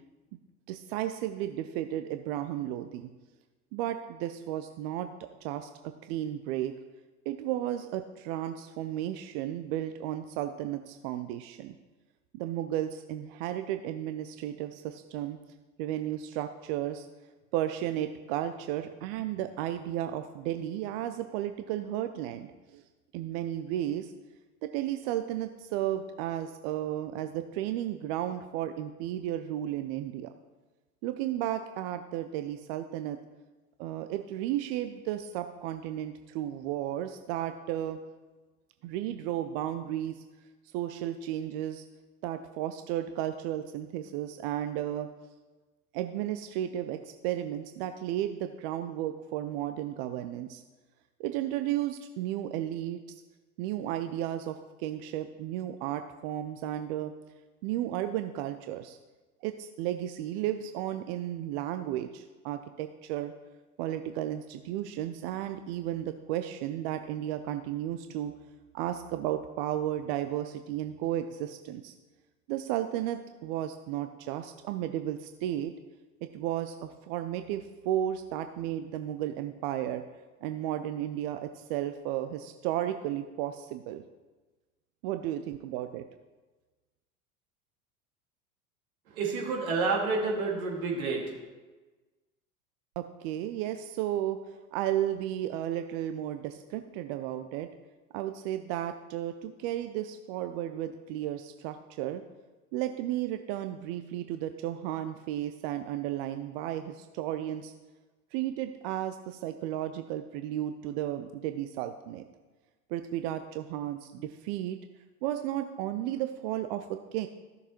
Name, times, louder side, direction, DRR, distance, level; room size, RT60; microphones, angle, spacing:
voice 1, 0.7-3.1 3.7-5.7 6.0-6.7 7.3-11.7 12.3-15.4 15.8-17.1 17.5-22.8 23.1-24.1 24.6-30.3 31.0-33.2 33.8-38.0 38.8-40.2 40.7-41.8 42.2-45.1 45.9-50.6 51.2-53.0 53.6-57.1 57.6-59.0 59.4-63.3 63.8-68.3 68.7-71.9 72.5-75.7 76.3-80.0 80.4-84.0 85.0-86.0 93.0-97.7 98.1-102.2 102.7-107.7 108.3-112.2 112.9-114.8 115.2-117.3, right 12 dB, 40° right, 8 dB, 0.5 m, -33 dB
voice 2, 89.1-91.4, right 4 dB, 65° right, 0 dB, 2.3 m, -29 dB
14.5 x 6.7 x 3.0 m, 1.2 s
figure-of-eight pair, 80°, 46 cm